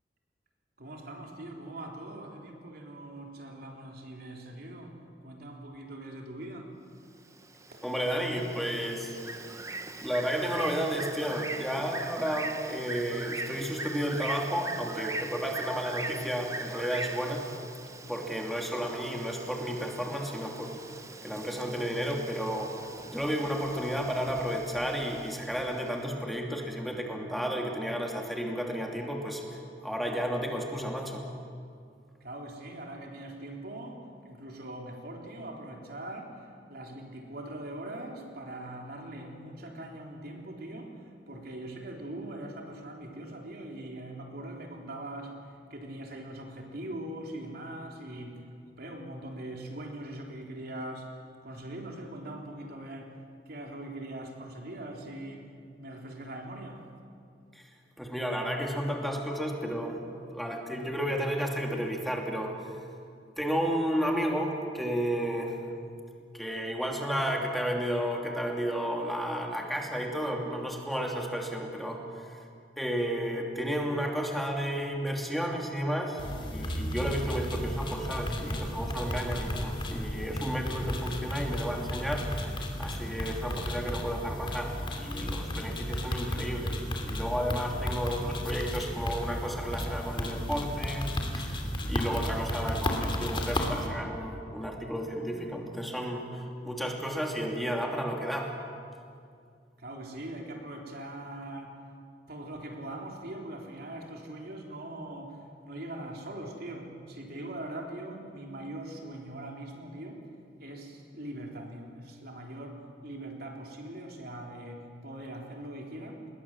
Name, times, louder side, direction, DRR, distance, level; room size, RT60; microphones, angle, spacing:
voice 1, 0.8-6.7 32.2-36.4 36.7-41.0 41.3-48.4 48.7-51.1 51.4-53.2 53.5-55.5 55.8-56.8 99.8-101.8 102.3-110.2 110.6-116.2, right 1 dB, 60° right, 1 dB, 3.6 m, -41 dB
Bird, 7.2-25.9, right 2 dB, 20° right, 1.0 m, -41 dB
voice 2, 7.8-9.5 10.0-17.4 18.1-20.8 21.2-22.7 23.0-31.2 57.5-57.7 58.0-62.8 63.4-65.6 66.3-72.4 72.8-82.5 82.8-91.1 91.3-98.5, equal, ahead, 0 dB, 2.7 m, -32 dB
sms texting with vibrations, 76.2-93.9, left 1 dB, 30° left, 3.0 m, -34 dB
28.0 x 21.0 x 7.5 m, 2.3 s
head